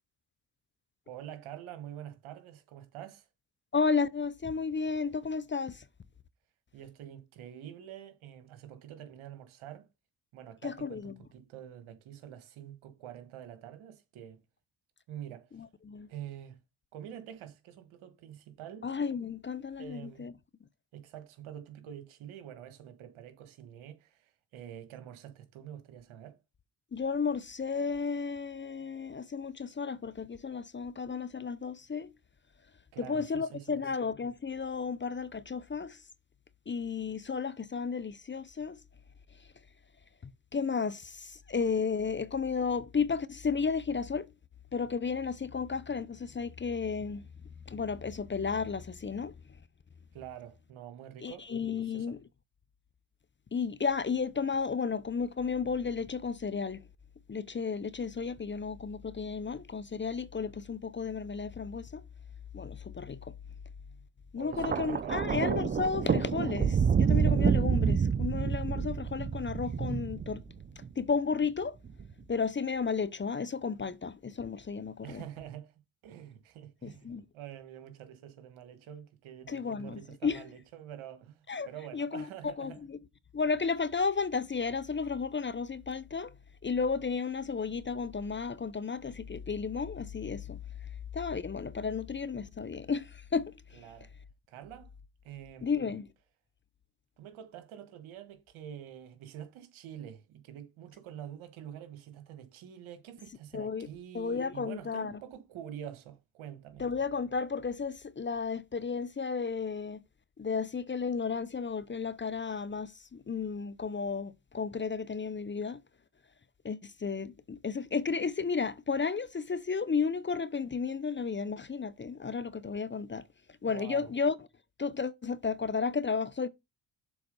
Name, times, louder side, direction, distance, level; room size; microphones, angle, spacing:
voice 1, 1.1-3.3 6.7-9.9 10.3-14.4 15.1-15.6 16.1-16.6 16.9-18.9 19.8-20.2 20.9-26.4 32.9-33.8 50.1-52.2 64.4-65.3 75.0-75.7 76.0-82.8 93.7-94.1 94.5-94.9 95.2-95.9 97.2-106.9 123.6-124.1, right 10 dB, 85° right, 1.6 m, -46 dB
voice 2, 3.7-5.8 10.6-11.1 15.5-16.1 18.8-20.3 26.9-32.1 33.0-36.0 36.7-38.8 40.2-44.3 44.7-47.3 47.7-49.3 51.2-52.2 53.5-56.8 57.3-62.0 62.5-63.3 64.3-70.4 71.0-71.7 72.3-75.2 76.8-77.2 79.5-80.4 81.5-81.7 81.9-83.0 83.3-86.3 86.6-90.6 91.1-93.8 95.6-96.1 103.5-103.9 104.1-105.2 106.8-110.0 110.4-115.8 116.6-123.2 123.6-124.4 124.8-126.5, left 5 dB, 25° left, 0.6 m, -33 dB
Thunder, 64.5-70.9 71.9-72.1, right 6 dB, 25° right, 0.4 m, -28 dB
7.0 x 3.8 x 5.4 m
supercardioid pair, 55°, 47 cm